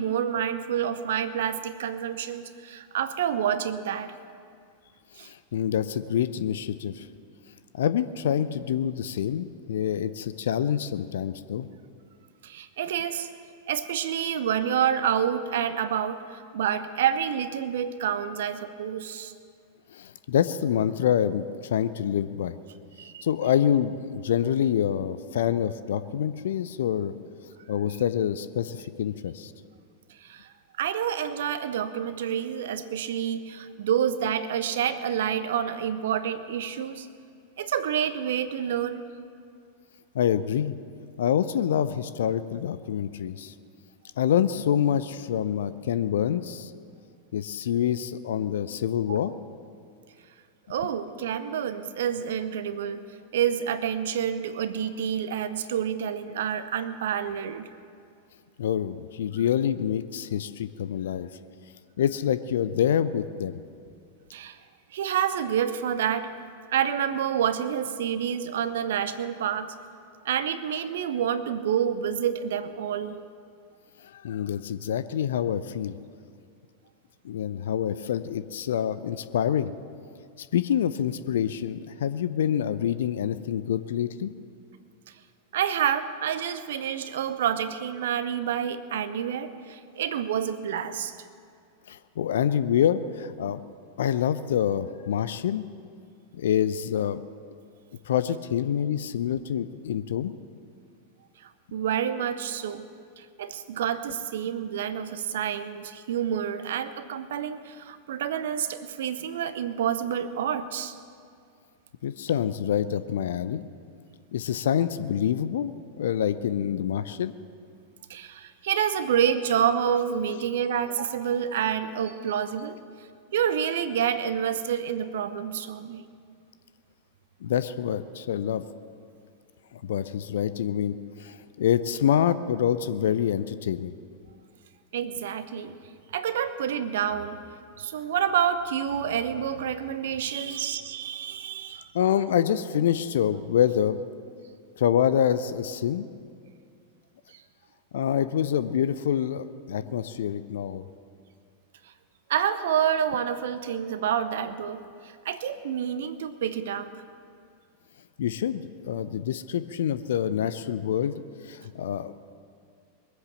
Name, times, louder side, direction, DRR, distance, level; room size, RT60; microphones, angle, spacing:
voice 1, 0.0-4.1 5.2-5.3 12.4-13.3 13.7-19.3 23.0-23.2 30.1-30.5 30.8-37.1 37.6-39.0 49.1-49.2 50.7-53.0 53.3-57.7 64.3-64.6 64.9-66.3 66.7-69.7 70.2-73.2 85.5-91.2 101.4-102.9 103.2-111.0 118.1-122.8 123.3-126.1 134.9-135.7 136.1-137.4 137.8-141.9 147.3-147.4 151.8-151.9 152.3-156.9, right 9 dB, 60° right, 13 dB, 0.7 m, -28 dB
voice 2, 5.2-7.1 7.7-11.7 19.9-22.6 23.2-27.1 27.7-29.5 40.1-40.7 41.2-43.5 44.2-46.7 47.3-49.3 58.6-61.3 62.0-63.6 74.0-76.0 77.2-79.7 80.4-84.3 91.9-93.6 94.0-95.6 96.3-97.2 98.1-100.3 112.0-113.6 114.3-117.3 127.4-128.6 129.7-133.9 141.9-144.0 144.8-146.0 147.9-150.8 158.2-161.1 161.4-162.1, left 9 dB, 60° left, 13 dB, 0.5 m, -26 dB
22.0 x 8.1 x 7.1 m, 2.3 s
figure-of-eight pair, 90°, 0 cm